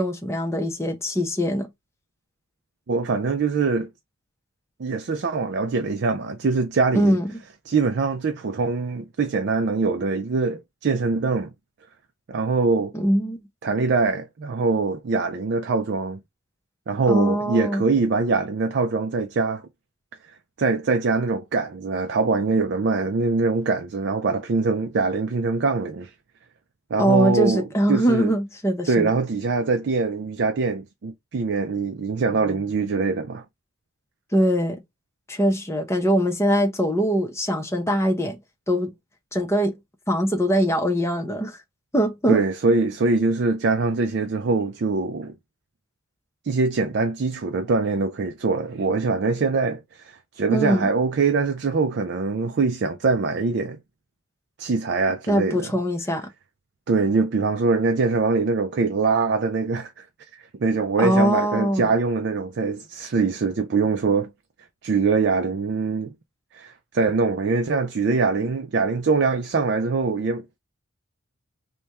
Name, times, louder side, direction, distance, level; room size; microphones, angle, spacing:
voice 1, 0.0-1.7 6.9-7.3 12.9-13.4 17.1-17.8 27.0-29.1 34.3-34.8 35.3-38.4 38.7-38.9 39.3-39.7 40.1-41.6 41.9-42.4 50.5-50.9 55.3-56.3 61.0-61.9, equal, 15° left, 0.7 m, -22 dB
voice 2, 2.9-3.9 4.8-7.2 7.7-11.5 12.3-12.9 13.6-16.2 16.9-19.6 20.6-26.1 26.9-27.6 27.9-28.3 28.9-33.4 42.3-45.3 46.4-53.8 54.6-55.7 56.9-60.1 60.6-64.3 64.8-66.1 66.5-70.6, right 4 dB, 55° right, 0.4 m, -23 dB
3.3 x 2.3 x 4.0 m
head